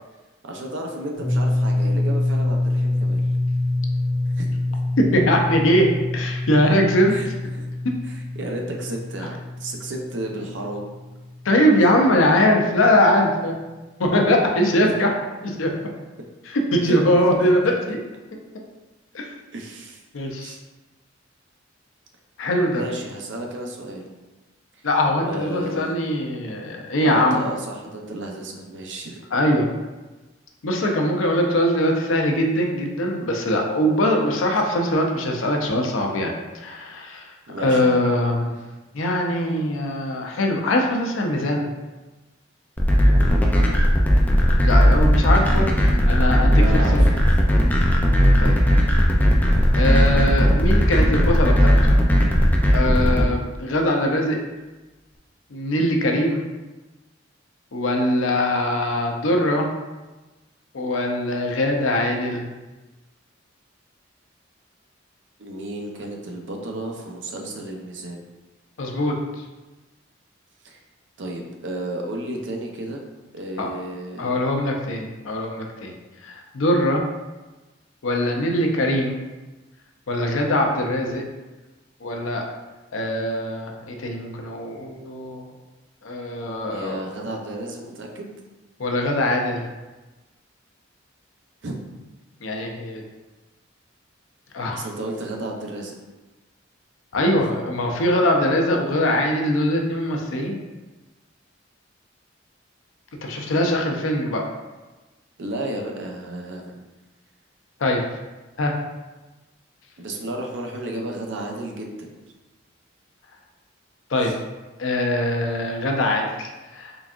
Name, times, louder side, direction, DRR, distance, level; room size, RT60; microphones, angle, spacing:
voice 1, 0.4-3.2 4.4-4.8 7.1-7.3 7.5-7.7 8.0-10.9 14.8-14.9 16.8-17.0 19.5-20.0 20.4-20.6 22.7-24.1 25.2-26.0 27.0-29.3 37.5-38.0 43.2-43.5 46.5-47.3 65.4-68.2 70.6-70.8 71.2-73.0 73.3-74.4 86.6-88.3 91.6-91.7 94.7-96.0 97.4-97.5 103.5-103.7 105.4-106.7 110.0-112.2 114.2-114.4, right 1 dB, 65° right, 1 dB, 0.6 m, -32 dB
sound 1, 1.2-11.7, left 2 dB, 50° left, 1.5 m, -25 dB
voice 2, 5.0-7.2 11.4-13.6 14.0-15.1 15.4-15.7 16.5-18.0 19.1-19.3 20.1-20.5 22.4-22.8 24.8-27.4 29.3-29.7 30.6-37.3 37.6-38.5 38.9-41.7 44.6-47.0 48.4-48.6 49.7-51.8 52.7-54.4 55.5-56.4 57.7-59.7 60.7-62.4 68.8-69.2 73.6-73.7 74.2-75.9 76.2-77.0 78.0-79.2 80.1-81.2 82.0-82.5 82.9-85.4 86.0-87.0 88.8-89.6 92.4-93.0 94.5-94.9 97.1-100.6 103.2-104.4 107.8-108.0 108.6-108.8 114.1-114.3 114.8-117.0, left 1 dB, 90° left, 1 dB, 0.6 m, -22 dB
sound 2, 42.8-53.2, equal, 10° left, 0.3 m, -16 dB
3.9 x 3.5 x 2.4 m, 1.2 s
head